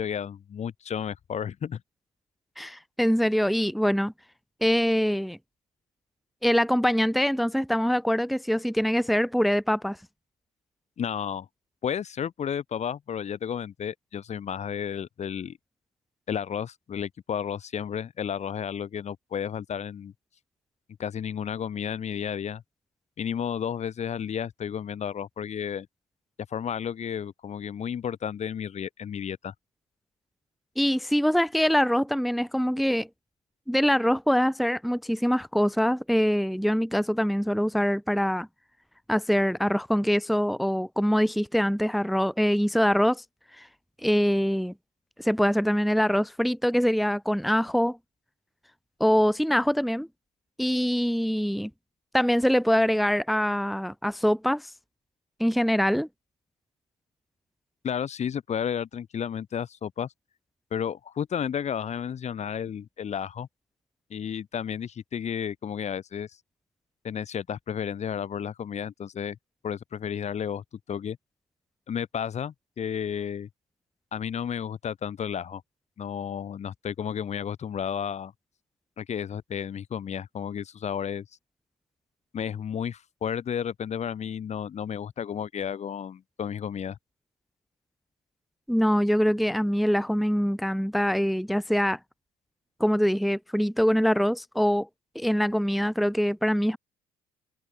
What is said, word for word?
quedado mucho mejor. En serio, y bueno, eh, el acompañante, entonces estamos de acuerdo que sí o sí tiene que ser puré de papas. No, puede ser puré de papas, pero ya te comenté, yo soy más del, del el arroz, del equipo de arroz siempre. El arroz es algo que no puede faltar en, en casi ninguna comida en mi día a día. Mínimo dos veces al día estoy comiendo arroz porque ya forma algo que como que muy importante en mi, rie- en mi dieta. Y sí, vos sabes que el arroz también es como que del arroz podés hacer muchísimas cosas. Eh, yo en mi caso también suelo usar para hacer arroz con queso o como dijiste antes, arroz, eh, guiso de arroz. Eh, Se puede hacer también el arroz frito, que sería con ajo o sin ajo también. Y también se le puede agregar a, a sopas en general. Claro, sí, se puede agregar tranquilamente a sopas, pero justamente acabas de mencionar el, el ajo y también dijiste que como que a veces tenés ciertas preferencias, ¿verdad? Por las comidas, entonces por eso preferís darle vos tu toque. Me pasa que a mí no me gusta tanto el ajo, no, no estoy como que muy acostumbrado a, a que eso esté en mis comidas, como que su sabor es, me es muy fuerte de repente para mí, no, no me gusta cómo queda con, con mis comidas. No, yo creo que a mí el ajo me encanta, eh, ya sea, como te dije, frito con el arroz o en la comida. Creo que para mí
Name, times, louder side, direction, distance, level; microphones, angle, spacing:
voice 1, 0.0-1.8 11.0-11.5 11.8-15.6 16.3-20.1 21.0-22.6 23.2-25.9 26.5-29.5 57.8-60.1 60.7-63.5 64.1-66.3 67.0-69.4 69.6-71.2 71.9-73.5 74.1-75.6 76.0-78.3 79.0-81.2 82.3-87.0, left 8 dB, 40° left, 1.4 m, -32 dB
voice 2, 2.6-4.1 4.6-5.4 6.4-10.0 30.8-33.1 33.7-38.5 39.1-43.2 43.6-43.7 44.0-44.7 45.2-48.0 49.0-50.1 50.6-51.7 52.1-54.7 55.4-56.1 88.7-92.0 92.8-94.9 95.1-96.8, equal, ahead, 0.9 m, -24 dB
cardioid pair, 110°, 17 cm